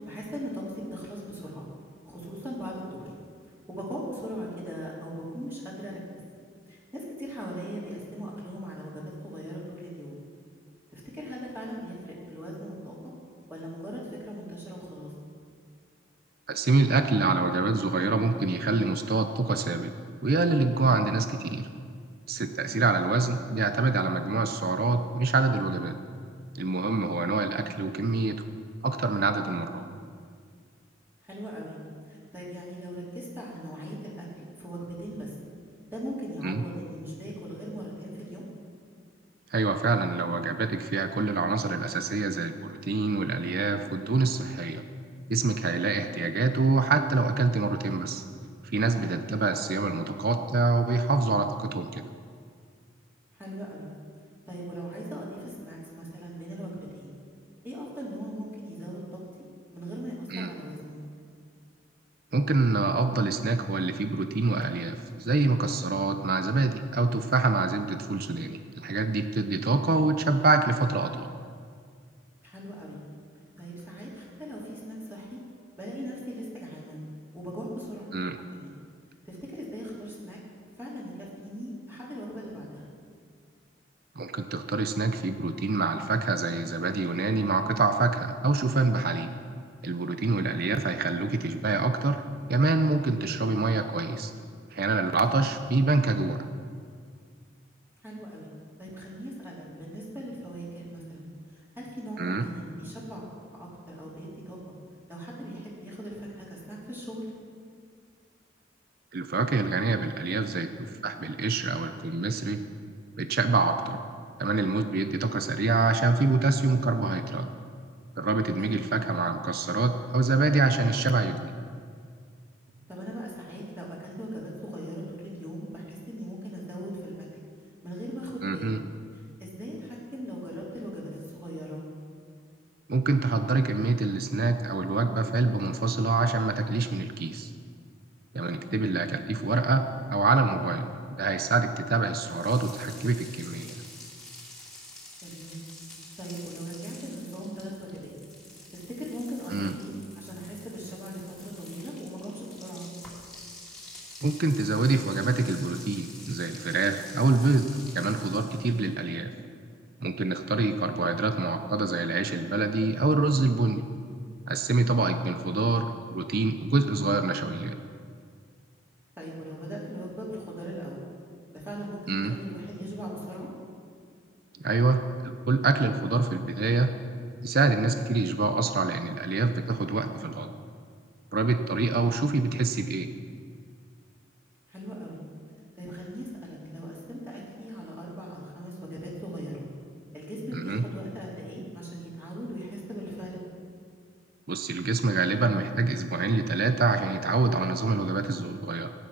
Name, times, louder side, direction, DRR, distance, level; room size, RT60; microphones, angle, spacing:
voice 1, 0.0-1.7 2.0-3.1 3.7-6.0 6.7-10.2 10.9-12.9 13.5-15.1 29.7-29.9 31.2-31.8 32.1-35.3 35.9-38.5 45.8-46.1 49.5-49.6 53.3-53.9 54.5-57.2 57.6-59.2 59.7-61.0 69.5-69.9 72.4-73.0 73.6-75.4 75.8-77.0 77.3-78.2 78.5-78.7 79.3-80.4 80.8-82.8 98.0-98.5 98.8-101.3 101.5-103.2 103.5-104.6 105.1-107.3 118.6-118.7 122.9-127.3 127.8-128.7 129.4-131.8 138.6-138.9 145.2-145.6 146.2-148.1 148.7-152.9 158.5-158.9 169.2-171.0 171.5-173.5 184.7-185.2 185.7-189.7 190.1-193.4, equal, 10° right, -6 dB, 3.0 m, -39 dB
voice 2, 16.5-19.9 20.2-21.7 22.3-26.0 26.5-28.4 28.8-29.9 36.4-36.6 39.5-44.8 45.3-48.2 48.6-52.1 60.3-60.5 62.3-71.3 78.1-78.4 84.2-89.3 89.8-92.2 92.5-94.3 94.7-96.4 102.2-102.4 109.1-110.7 111.0-112.6 113.2-114.0 114.4-117.5 118.2-121.5 128.4-128.8 132.9-137.5 138.3-139.8 140.1-143.8 149.5-149.7 154.2-157.7 157.9-159.3 160.0-163.8 164.5-167.7 172.1-172.4 174.6-176.9 177.4-180.5 181.3-183.1 190.5-190.9 194.5-198.9, right 3 dB, 55° right, 9 dB, 0.6 m, -26 dB
sound 1, 142.2-159.0, left 1 dB, 5° left, 2.8 m, -47 dB
16.5 x 10.0 x 6.1 m, 2.1 s
head